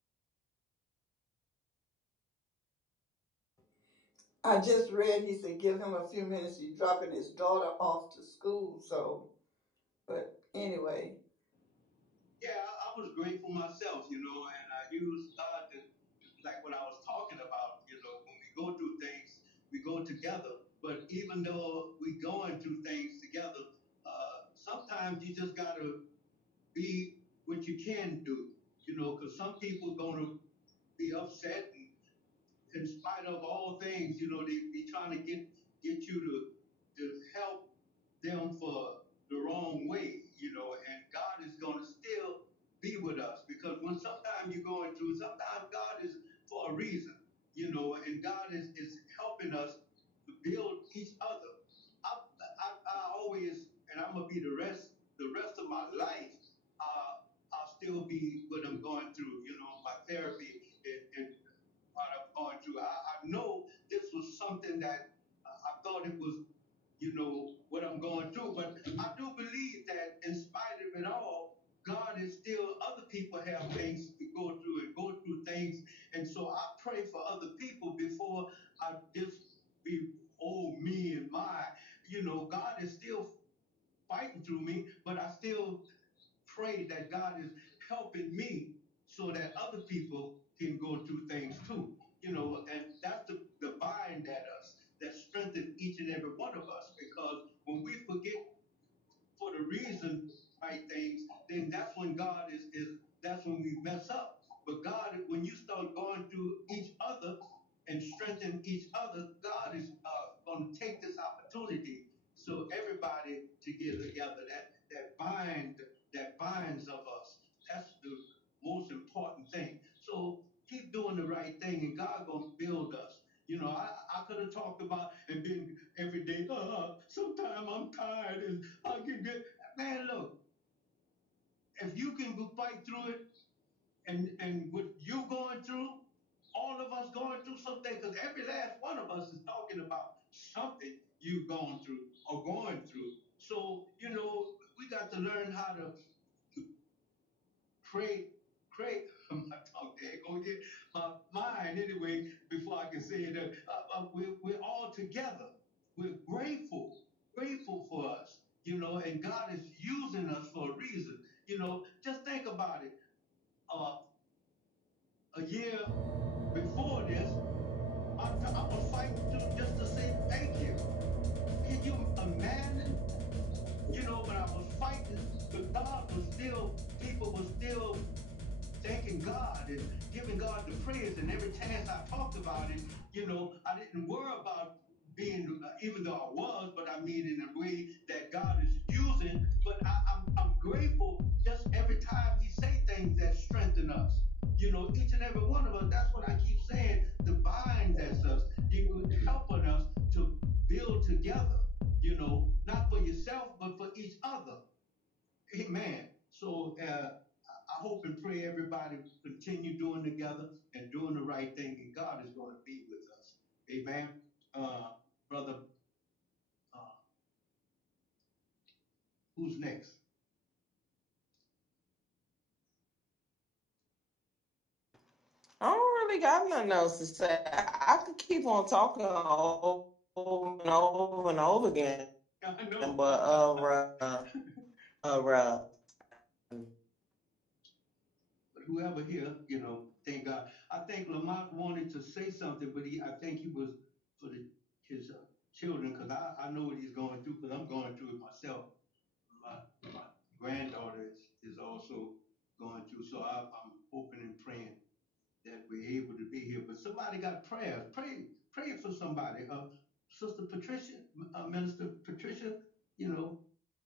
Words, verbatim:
I just read, he said, give him a few minutes. He's dropping his daughter off to school. So, but anyway. Yeah, I, I was grateful myself, you know, and I used God to, like what I was talking about, you know, when we go through things, we go together. But even though we going through things together, uh, sometimes you just got to be what you can do, you know, because some people going to be upset, and in spite of all things, you know, they be trying to get get you to to help them for the wrong way, you know, and God is going to still be with us, because when sometimes you're going through, sometimes God is for a reason, you know, and God is, is helping us to build each other. I, I, I always, and I'm gonna be the rest the rest of my life, uh, I'll still be what I'm going through, you know, my therapy and, and what I'm going through. I, I know this was something that uh, I thought it was, you know, what I'm going through. But I do believe that in spite of it all, God is still, other people have things to go through and go through things. And so I pray for other people before I just be, oh, me and my, you know, God is still fighting through me, but I still pray that God is helping me so that other people can go through things too, you know, and that's the, the bind at us that strengthens each and every one of us, because when we forget for the reason right things, then that's when God is, is that's when we mess up. But God, when you start going through each other and strengthen each other, God is uh, going to take this opportunity so everybody to get together, that that bind that binds of us. That's the most important thing. So keep doing the right thing, and God gonna build us. You know, I, I could have talked about and been every day, uh, sometimes I'm tired and I can get, man, look, if you can go fight through it, and, and what you going through, all of us going through something, because every last one of us is talking about something you going through or going through. So, you know, we got to learn how to pray, pray, my tongue, there go again, my mind anyway, before I can say that, uh, uh, we're, we're all together. We're grateful, grateful for us, you know, and God is using us for a reason. You know, just think about it. Uh, a year before this, I, I was fighting to, just to say thank you. Can you imagine? You know, when I was fighting, but God was still, people were still thanking God and giving God the praise. And every chance I talked about it, you know, I didn't worry about being, uh, even though I was, but I mean in a way that God is using. But I, I'm, I'm grateful just every time He say things that strengthen us. You know, each and every one of us, that's what I keep saying, the bind that's us, you helping us to build together, you know, not for yourself, but for each other. Amen. So uh, I hope and pray everybody continue doing together and doing the right thing, and God is going to be with us. Amen. Uh, brother, uh, who's next? I don't really got nothing else to say. I could keep on talking over and over and over again. I know. But uh, uh, uh, uh, but whoever here, you know, thank God. I think Lamont wanted to say something, but he, I think he was for the, his uh, children, because I, I know what he's going through, because I'm going through it myself. My, my granddaughter is, is also going through, so I, I'm hoping and praying that we're able to be here. But somebody got prayers. Pray, pray for somebody. Uh, Sister Patricia, uh, Minister Patricia, you know,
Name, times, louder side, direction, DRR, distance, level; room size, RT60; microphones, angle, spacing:
voice 1, 4.4-9.2 10.1-10.2 10.5-11.1, left 2 dB, 15° left, -2 dB, 1.4 m, -33 dB
voice 2, 12.4-15.8 16.2-20.5 20.8-23.6 24.0-25.9 26.7-27.1 27.5-28.5 28.8-30.3 31.0-31.9 32.7-35.4 35.8-36.4 37.0-37.6 38.2-39.0 39.3-42.3 42.8-47.1 47.5-49.7 50.4-54.9 55.2-56.3 56.8-57.2 57.5-61.3 61.9-65.0 65.4-66.4 67.0-71.4 71.8-79.5 79.8-80.0 80.4-83.3 84.1-85.8 86.2-88.7 89.1-90.3 90.6-91.9 92.2-93.3 93.6-97.4 97.7-98.4 99.4-103.0 103.2-104.3 104.7-107.5 107.9-112.0 112.4-114.6 114.9-115.9 116.1-117.4 117.6-118.3 118.6-120.3 120.7-123.2 123.5-130.3 131.7-133.4 134.0-136.0 136.4-140.1 140.3-140.9 141.2-144.5 144.8-146.0 146.5-146.6 147.8-148.2 148.7-155.5 156.0-156.9 157.3-158.4 158.6-162.9 163.7-164.0 165.3-165.9 166.5-167.4 168.2-170.8 171.6-173.2 173.5-176.7 177.0-178.0 178.8-184.7 185.0-191.1 191.4-194.2 194.6-199.8 200.1-200.3 200.7-201.6 202.0-204.6 205.5-206.0 206.3-207.1 207.4-210.4 210.7-213.3 213.7-214.1 214.5-214.9 215.3-215.6 216.7-217.0 219.4-219.9 232.4-233.4 233.7-234.4 234.8-234.9 238.5-243.7 244.2-244.4 244.9-245.2 245.5-248.6 249.3-250.0 250.4-252.1 252.6-254.7 255.4-258.2 258.5-259.6 260.1-262.5 263.0-263.3, left 3 dB, 50° left, 1 dB, 1.0 m, -41 dB
sound 1, 165.9-181.9, right 4 dB, 85° right, 0.7 m, -39 dB
sound 2, 168.2-183.0, equal, 85° left, 1.1 m, -42 dB
sound 3, 188.4-203.2, left 2 dB, 70° left, 0.4 m, -31 dB
voice 3, 225.6-229.8 230.2-232.1 232.8-234.3 235.0-235.6 236.5-236.7, equal, ahead, 6 dB, 0.4 m, -30 dB
2.6 x 2.4 x 3.3 m, 0.40 s
cardioid pair, 90°, 20 cm